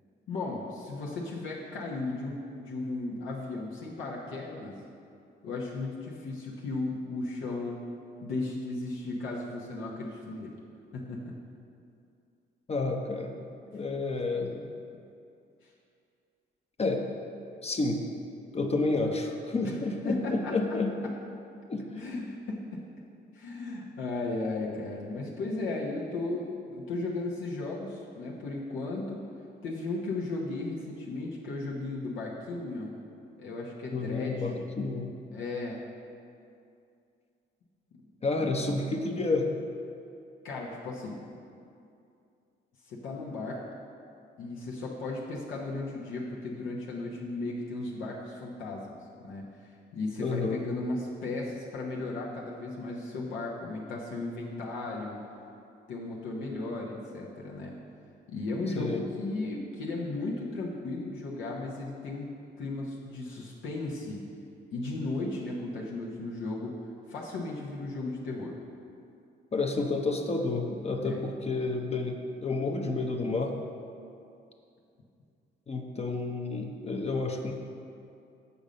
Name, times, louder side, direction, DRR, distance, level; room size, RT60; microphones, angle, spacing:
voice 1, 0.3-4.8 5.4-7.8 8.2-10.6 10.9-11.3 15.6-15.7 19.6-19.7 20.0-20.5 22.0-22.6 23.3-29.2 29.6-32.9 33.4-34.7 35.3-35.8 38.4-38.5 40.4-41.2 42.8-43.7 44.4-55.2 55.9-57.7 58.3-62.3 62.6-64.2 64.7-66.8 67.1-68.6 71.0-71.2, left 2 dB, 85° left, -4 dB, 1.0 m, -35 dB
voice 2, 12.7-13.4 13.7-14.7 16.8-17.0 17.6-18.0 18.5-21.2 21.7-22.0 33.9-35.1 38.2-39.5 50.2-50.6 58.8-59.0 69.5-73.5 75.7-77.5, left 3 dB, 30° left, 2 dB, 0.7 m, -30 dB
7.1 x 5.4 x 5.1 m, 2.5 s
cardioid pair, 90°, 20 cm